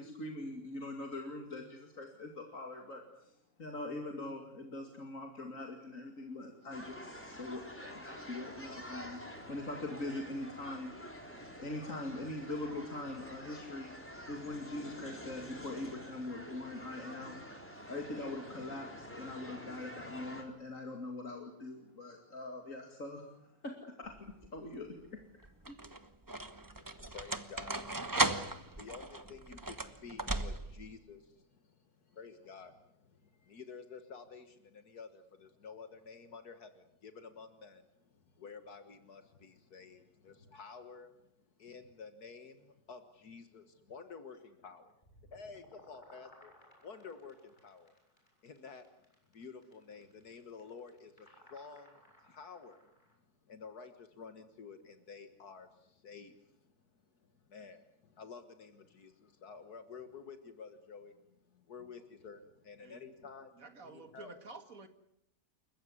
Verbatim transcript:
screaming, you know, in other rooms that Jesus Christ is the Father. But you know, even though it does come off dramatic and everything, but I just so happy right now. Um, and if I could visit any time, any time, any biblical time in uh, history, is when Jesus Christ said, "Before Abraham was born, I am." I think I would have collapsed and I would have died at that moment, and I don't know what I would do. But uh, yeah, so I'll be here. Praise God. The only thing you could speak was Jesus. Praise God. Neither is there salvation in any other, for there's no other name under heaven given among men whereby we must be saved. There's power in the name of Jesus. Wonder-working power. Hey, come on, Pastor. Wonder-working power in that beautiful name. The name of the Lord is a strong tower, and the righteous run into it, and they are safe. Man, I love the name of Jesus. Uh, we're, we're, we're with you, Brother Joey. We're with you, sir. And at any time, I got a little Pentecostal.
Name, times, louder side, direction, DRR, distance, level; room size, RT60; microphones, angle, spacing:
voice 1, 0.0-11.0 11.3-13.9 14.3-17.4 17.9-25.8, left 2 dB, 55° left, 3 dB, 2.8 m, -43 dB
sound 1, 6.7-20.4, equal, 10° left, 3.9 m, -48 dB
sound 2, 24.1-24.6 25.4-30.9, right 2 dB, 15° right, 1.0 m, -36 dB
voice 2, 26.8-41.3 41.6-44.4 44.6-44.9 45.3-46.5 46.8-47.9 48.4-48.9 49.3-52.8 53.5-56.6 57.2-64.4, left 5 dB, 75° left, 8 dB, 2.1 m, -51 dB
sound 3, 45.0-53.2, equal, 30° left, 6.7 m, -62 dB
voice 3, 63.6-64.9, right 3 dB, 60° right, 8 dB, 2.5 m, -51 dB
29.5 x 15.0 x 9.6 m, 0.76 s
omnidirectional pair, 1.6 m